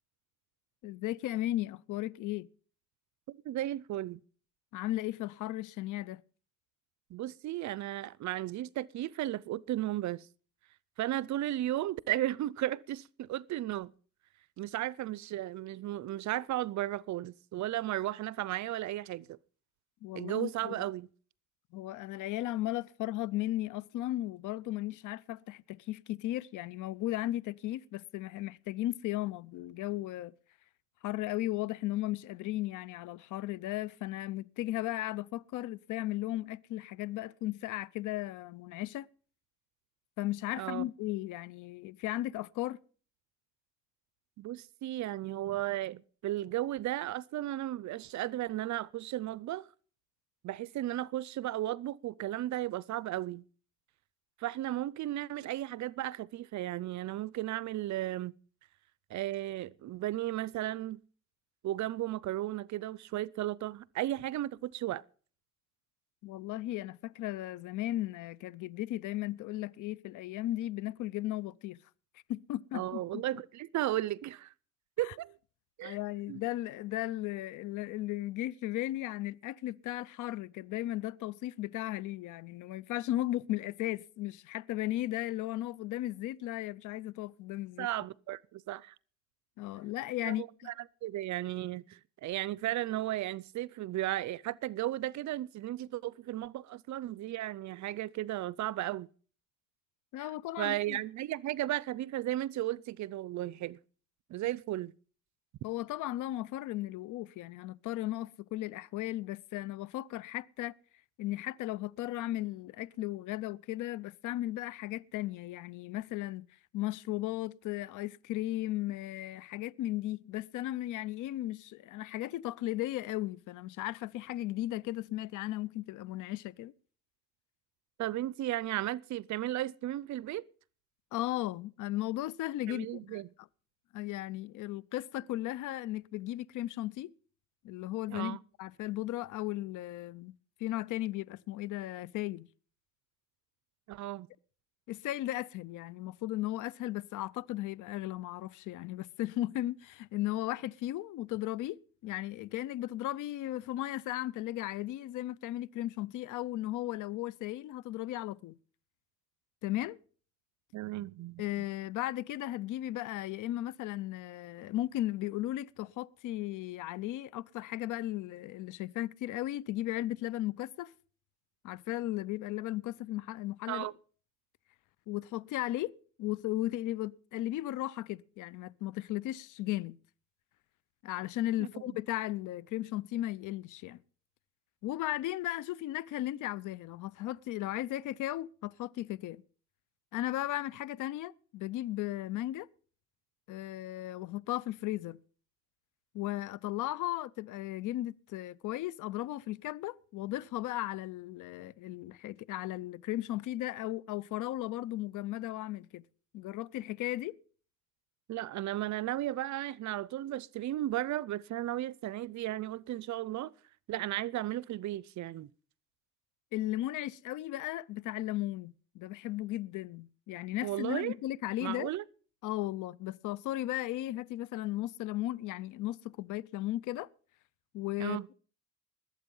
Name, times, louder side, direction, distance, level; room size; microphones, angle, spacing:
voice 1, 0.8-2.5 4.7-6.2 20.0-20.8 21.7-30.3 31.0-39.1 40.2-42.8 66.2-71.8 72.3-73.2 75.0-75.1 75.8-87.9 89.6-90.7 100.1-101.0 105.6-110.7 111.2-116.5 116.7-126.7 131.1-133.2 133.9-137.1 137.6-140.3 140.6-142.5 144.9-158.5 159.6-160.0 161.4-170.9 171.6-173.9 175.1-175.9 176.2-180.0 181.0-184.0 184.8-189.4 190.1-192.7 193.5-195.2 196.1-206.0 206.3-207.4 216.5-221.9 222.4-227.1 227.7-228.3, left 15 dB, 85° left, 0.6 m, -36 dB
voice 2, 3.3-4.2 7.1-10.3 11.0-13.9 14.6-19.4 20.1-21.1 40.5-40.9 44.4-49.7 50.4-53.4 54.4-58.3 59.1-61.0 61.6-65.0 72.7-74.5 75.0-75.4 75.8-76.0 76.3-76.4 87.8-88.9 90.2-90.7 91.0-99.1 100.6-103.8 104.3-104.9 128.0-130.4 132.7-133.3 138.1-138.4 143.9-144.3 160.7-161.4 173.7-173.9 181.6-182.0 208.3-213.5 213.9-215.5 220.6-221.1 221.6-222.0 228.0-228.3, right 14 dB, 70° right, 0.6 m, -35 dB
21.0 x 8.5 x 5.5 m
cardioid pair, 90°, 30 cm